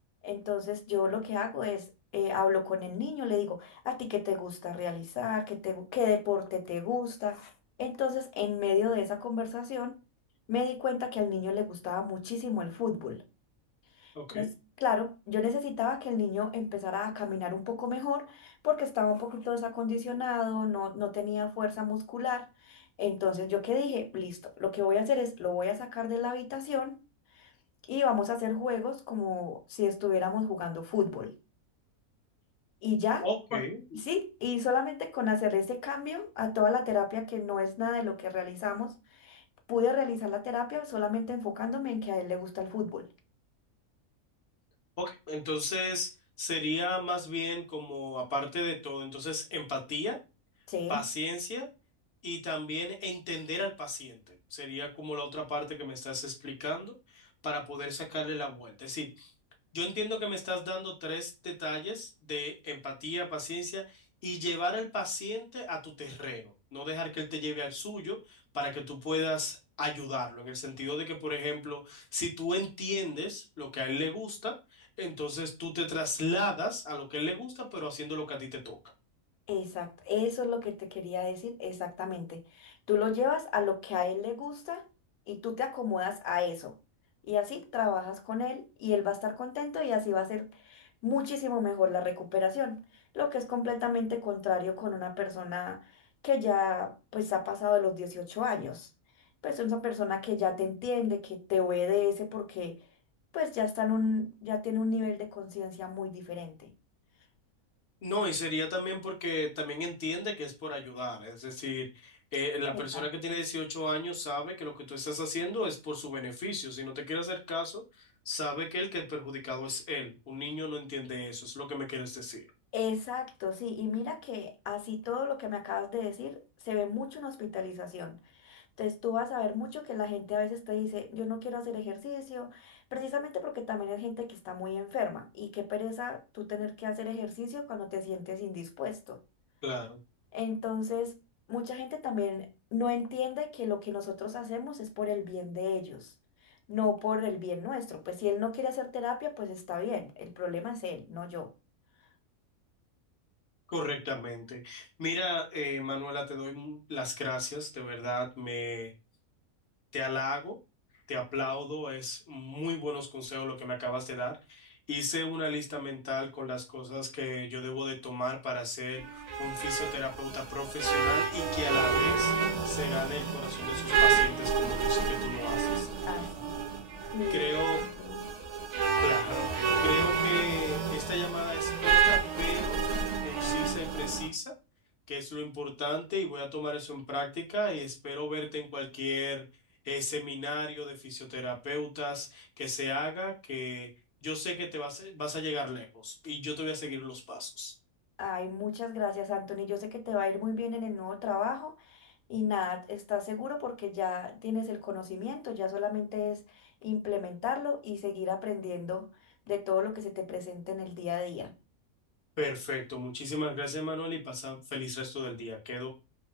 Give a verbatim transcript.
Entonces yo lo que hago es, eh, hablo con el niño, le digo, ¿a ti qué te gusta realizar? ¿Qué te, qué deporte te gusta? Entonces, en medio de esa conversación, me di cuenta que al niño le gustaba muchísimo el fútbol. Ok. Entonces, claro, yo necesitaba que el niño empezara a caminar un poco mejor porque estaba un poquito desacondicionado, no, no tenía fuerza muscular. Entonces, yo qué dije, listo, lo que voy a hacer es, lo voy a sacar de la habitación y vamos a hacer juegos como si estuviéramos jugando fútbol. Y ya, Ok. con- sí, y solamente con hacer ese cambio a toda la terapia, que no es nada de lo que realizamos, pude realizar la terapia solamente enfocándome en que a él le gusta el fútbol. Ok, entonces sería más bien como aparte de todo, entonces empatía, Sí, paciencia y también entender al paciente. Sería como la otra parte que me estás explicando para poder sacarle la vuelta. Es decir, yo entiendo que me estás dando tres detalles de empatía, paciencia y llevar al paciente a tu terreno, no dejar que él te lleve al suyo para que tú puedas ayudarlo, en el sentido de que, por ejemplo, si tú entiendes lo que a él le gusta, entonces tú te trasladas a lo que a él le gusta, pero haciendo lo que a ti te toca. exacto. Eso es lo que te quería decir exactamente. Tú lo llevas a lo que a él le gusta y tú te acomodas a eso. Y así trabajas con él y él va a estar contento y así va a ser muchísimo mejor la recuperación. Lo que es completamente contrario con una persona que ya pues ha pasado de los dieciocho años. Pues es una persona que ya te entiende, que te obedece porque pues ya está en un, ya tiene un nivel de conciencia muy diferente. No, y sería también porque también entiende que es por ayudar. Es decir, eh, la persona que Exacto. tiene dieciocho años sabe que lo que tú estás haciendo es por su beneficio. Si no te quiere hacer caso, sabe que el que el perjudicado es él. Un niño no entiende eso, es lo que me quieres decir. Exacto, sí, y mira que así todo lo que me acabas de decir se ve mucho en hospitalización. Entonces tú vas a ver mucho que la gente a veces te dice, yo no quiero hacer ejercicio, precisamente porque también hay gente que está muy enferma y qué pereza tú tener que hacer ejercicio cuando te sientes indispuesto. Claro. Entonces, mucha gente también no entiende que lo que nosotros hacemos es por el bien de ellos, no por el bien nuestro. Pues si él no quiere hacer terapia, pues está bien, el problema es él, no yo. Correctamente. Mira, eh, Manuela, te doy mu- las gracias, de verdad, me te halago, te aplaudo, es muy buenos consejos lo que me acabas de dar. Hice una lista mental con las cosas que yo debo de tomar para ser un fisioterapeuta profesional y que a la vez se gane el corazón de sus pacientes como yo sé que tú lo haces. Así. Sí, yo sé que Creo sí. Claro, creo que esta llamada es corta, pero concisa y precisa, que es lo importante, y voy a tomar eso en práctica y espero verte en cualquier eh, seminario de fisioterapeutas que se haga, que yo sé que te vas, vas a llegar lejos y yo te voy a seguir los pasos. Ay, muchas gracias, Anthony. Yo sé que te va a ir muy bien en el nuevo trabajo y nada, estás seguro porque ya tienes el conocimiento, ya solamente es implementarlo y seguir aprendiendo de todo lo que se te presente en el día a día. Perfecto, muchísimas gracias Manuel y pasa feliz resto del día. Quedo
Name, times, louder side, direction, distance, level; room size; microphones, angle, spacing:
voice 1, 0.2-1.9 2.1-7.5 7.8-10.0 10.5-13.2 14.0-14.5 14.8-26.9 27.4-27.5 27.9-31.3 32.8-33.2 33.5-33.6 34.1-38.9 39.2-39.4 39.7-43.1 50.7-51.0 79.5-84.8 85.3-86.7 87.3-92.8 93.1-95.8 96.2-98.9 99.4-102.8 103.3-106.7 112.7-113.0 122.7-128.1 128.4-139.2 140.3-141.1 141.5-146.1 146.7-151.5 176.1-176.6 177.1-177.5 177.8-178.2 198.2-206.4 206.8-209.1 209.5-211.5, left 7 dB, 80° left, 1.0 m, -32 dB
voice 2, 14.1-14.5 33.2-34.0 45.0-46.1 46.4-50.2 50.9-51.7 52.2-59.3 59.7-78.8 108.0-122.4 139.6-140.0 153.7-158.9 159.9-160.6 161.1-172.3 172.6-176.3 177.3-177.8 179.0-182.8 183.2-184.5 185.1-189.4 189.8-193.9 194.2-197.7 212.4-215.9, left 2 dB, 65° left, 0.7 m, -35 dB
sound 1, 169.0-184.3, right 6 dB, 65° right, 0.8 m, -29 dB
2.7 x 2.0 x 2.3 m
omnidirectional pair, 1.5 m